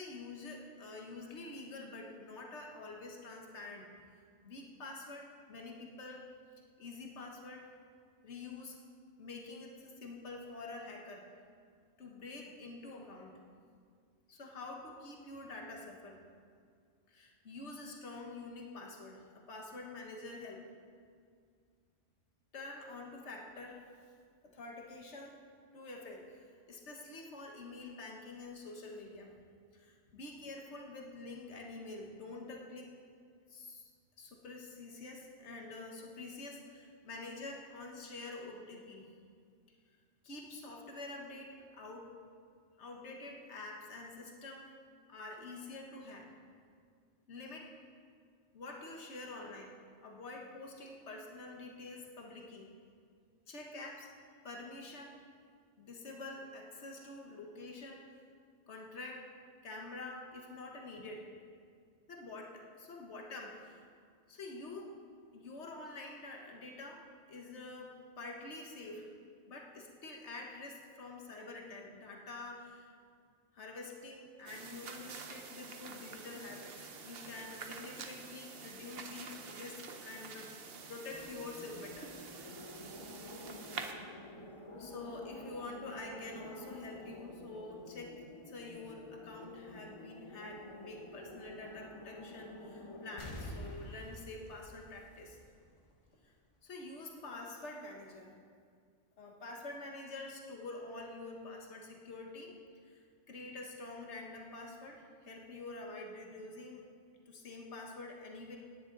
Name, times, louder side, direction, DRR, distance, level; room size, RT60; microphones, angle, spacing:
voice 1, 0.0-3.9 4.4-6.3 6.8-7.7 8.2-8.8 9.2-11.3 12.0-13.4 14.3-16.2 17.1-20.7 22.5-23.8 24.4-25.4 25.7-29.3 29.7-32.9 33.5-33.9 34.2-39.1 40.2-42.1 42.8-44.7 45.1-46.3 47.3-47.7 48.5-52.7 53.5-54.1 54.4-55.2 55.8-58.0 58.7-59.3 59.6-61.3 62.1-63.8 64.3-65.0 65.3-69.1 69.5-72.9 73.5-80.5 80.9-82.1 84.8-95.4 96.6-98.3 99.2-102.5 102.8-106.8 107.3-108.6, left 2 dB, 70° left, 0 dB, 1.7 m, -47 dB
sound 1, 74.5-83.9, right 5 dB, 55° right, 1.1 m, -48 dB
sound 2, 81.1-93.7, left 2 dB, 30° left, 0.9 m, -50 dB
sound 3, 93.2-95.8 96.1-96.2, equal, 85° left, 2.0 m, -47 dB
16.5 x 10.0 x 4.0 m, 2.1 s
omnidirectional pair, 1.2 m